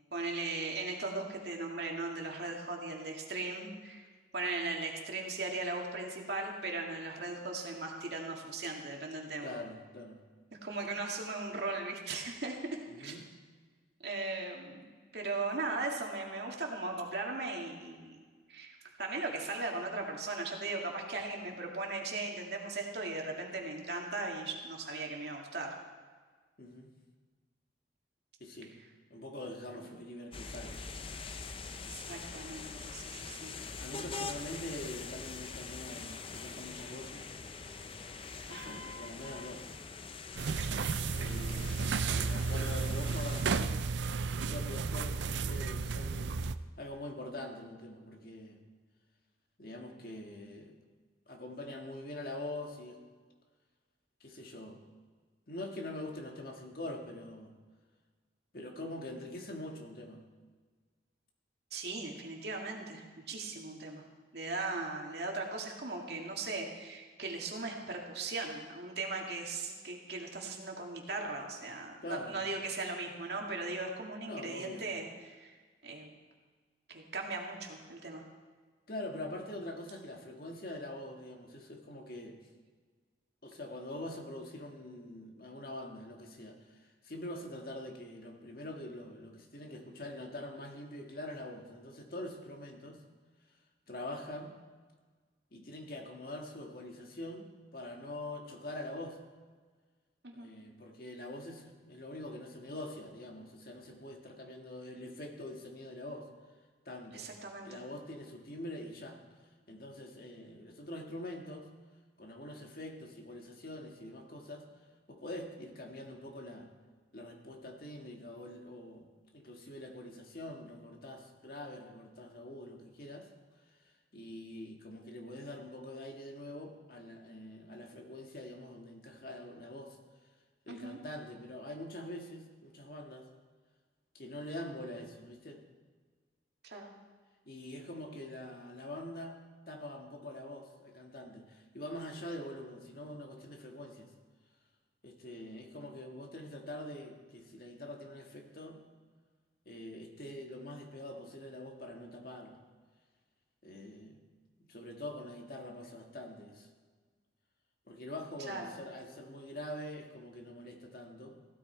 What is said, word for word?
ponele en estos dos que te nombré, ¿no? De los Red Hot y el de Extreme, ponele en el de Extreme sí haría la voz principal, pero en los Red Hot soy más tirando a fusiante, depende del tema. Claro, claro. Es como que uno asume un rol, ¿viste? Uh-huh. eh, pero nada, eso, me, me gusta como acoplarme y también lo que salga con otra persona. Ya te digo, capaz que alguien me propone, che, intentemos esto, y de repente me encanta y no sabía que me iba a gustar. Uh-huh. Sí, sí, un poco dejarlo fluir y ver qué sale. Exactamente. A mí personalmente también me gusta mucho voz. Por lo menos voz. Algo muy importante en un tema, porque digamos que acompañan muy bien a la voz y qué sé yo, no es que no me gusten los temas en coro, pero pero como que enriquece mucho un tema. Sí, definitivamente, muchísimo un tema. Le da, le da otra cosa, es como que, no sé, que le sumes percusión a un tema que es que, que lo estás haciendo con guitarra, o sea, claro. no, no digo que sea lo mismo, ¿no? Pero digo, es como un ingrediente eh, que cambia mucho el tema. Claro, pero aparte de otra cosa es que la frecuencia de la voz, digamos, eso es como que, o sea, cuando vos vas a producir un, alguna banda, lo que sea, siempre vas a tratar de que lo primero que lo, lo que se tiene que escuchar y notar más limpio y claro es la voz. Entonces todos los instrumentos trabajan y tienen que acomodar su ecualización para no chocar a la voz. Uh-huh. Eh, porque la voz es, es lo único que no se negocia, digamos. O sea, no se puede estar cambiando el efecto del sonido de la voz tanto. Exactamente. La voz tiene su timbre y ya. Entonces eh, los otros instrumentos, con algunos efectos, igualizaciones y demás cosas, vos podés ir cambiando un poco la la respuesta técnica o, el, o inclusive la ecualización, recortás grave, recortás agudo, lo que quieras, y como que le podés dar un poco de aire de nuevo a la, eh, a la frecuencia, digamos, donde encaja la, la voz del uh-huh. cantante, pero hay muchas veces, muchas bandas, que no le dan bola a eso, ¿viste? Claro. Y es como que la, la banda tapa un poco la voz del cantante, y va más allá del volumen, sino una cuestión de frecuencias. Este, es como que vos tenés que tratar de que si la guitarra tiene un efecto eh, esté lo más despegado posible de la voz para no taparlo. Eh, sobre todo con la guitarra pasa bastante eso. Porque el bajo, claro. al, ser, al ser muy grave, es como que no molesta tanto.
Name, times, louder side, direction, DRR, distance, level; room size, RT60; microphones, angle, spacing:
voice 1, 0.1-4.0 4.3-9.5 10.6-13.2 14.0-18.2 18.5-25.7 29.8-29.9 31.9-33.6 38.5-38.8 41.4-41.7 61.7-64.0 64.3-75.5 75.8-76.1 76.9-78.2 100.2-100.5 107.1-107.8 130.7-131.0 136.6-136.9 158.4-158.7, right 3 dB, 70° right, 0 dB, 2.1 m, -38 dB
voice 2, 9.4-10.2 12.9-13.2 26.6-26.9 28.4-28.7 29.1-30.8 33.7-37.3 38.6-39.7 41.1-43.9 44.5-46.4 46.8-48.6 49.6-50.8 51.3-53.0 54.2-54.8 55.5-57.5 58.5-60.2 72.0-72.4 74.3-74.9 78.9-82.4 83.4-93.0 93.9-94.6 95.5-99.2 100.3-106.3 106.9-107.3 107.6-109.2 109.7-111.7 112.2-114.6 115.1-116.7 117.1-119.1 119.3-123.3 124.1-130.0 130.7-133.2 134.1-135.6 137.5-139.4 139.7-144.1 145.0-148.8 149.7-152.6 153.6-154.2 154.7-156.7 157.9-161.4, left 1 dB, 55° left, 2 dB, 1.8 m, -44 dB
sound 1, 30.3-43.4, left 4 dB, 30° left, 0.5 m, -44 dB
sound 2, 40.4-46.5, right 4 dB, 90° right, 0.5 m, -33 dB
15.5 x 12.5 x 4.5 m, 1.5 s
head